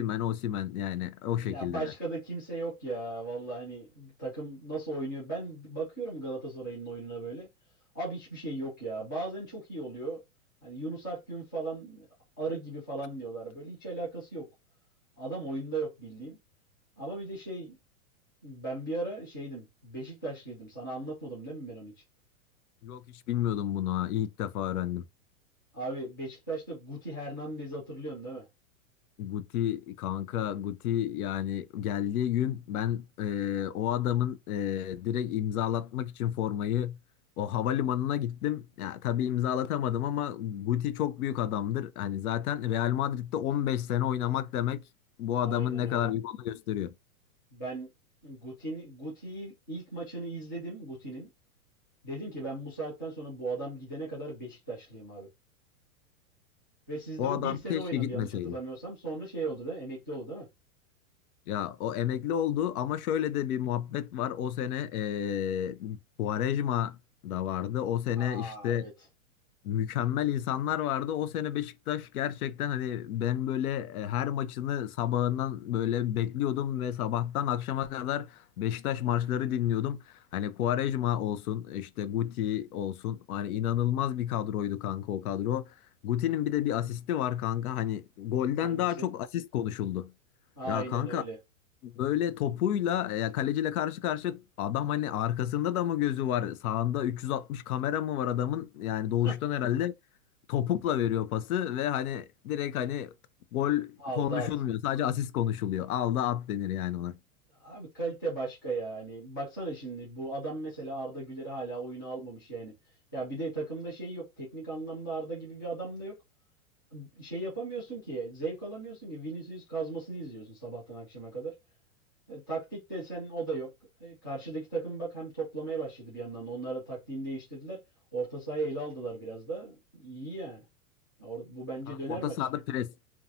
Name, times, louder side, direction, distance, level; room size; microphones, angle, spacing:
voice 1, 0.0-1.9 22.8-23.0 23.3-25.0 29.2-37.0 37.4-44.8 45.2-46.9 57.2-58.5 61.5-67.0 67.2-68.9 69.6-85.7 86.0-90.1 90.7-91.2 91.8-99.9 100.5-103.1 103.5-107.2 131.9-132.9, left 11 dB, 80° left, 0.6 m, -30 dB
voice 2, 1.4-7.5 7.9-10.2 10.6-12.1 12.4-14.5 15.2-16.4 17.0-17.8 18.4-21.9 25.7-28.5 45.4-46.1 47.5-47.9 48.2-51.3 52.0-55.3 56.9-60.5 68.2-68.9 88.6-89.1 90.6-91.4 99.2-99.3 104.0-104.5 107.6-112.7 113.1-116.2 116.9-121.5 122.3-123.7 124.0-127.8 128.1-130.6 131.2-132.3, right 2 dB, 15° left, 0.3 m, -37 dB
2.7 x 2.3 x 2.5 m
supercardioid pair, 175°, 43 cm